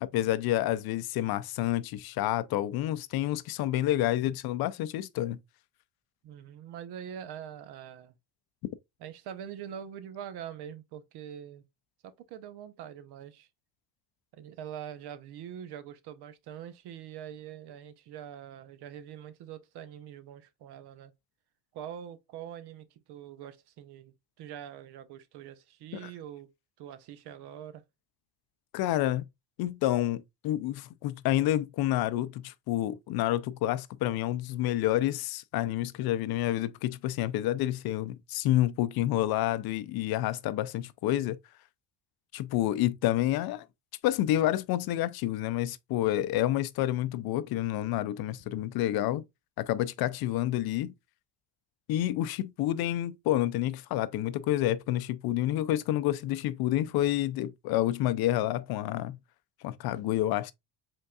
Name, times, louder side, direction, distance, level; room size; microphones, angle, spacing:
voice 1, 0.0-5.4 26.0-26.1 28.7-29.2 29.6-41.4 42.3-43.7 44.0-49.2 49.6-50.9 51.9-59.2 59.6-60.5, left 14 dB, 55° left, 0.5 m, -29 dB
voice 2, 6.2-8.2 9.0-11.6 12.0-13.5 14.3-21.1 21.7-26.5 26.8-27.8, right 9 dB, 60° right, 0.8 m, -44 dB
5.3 x 3.7 x 2.3 m
cardioid pair, 145°, 44 cm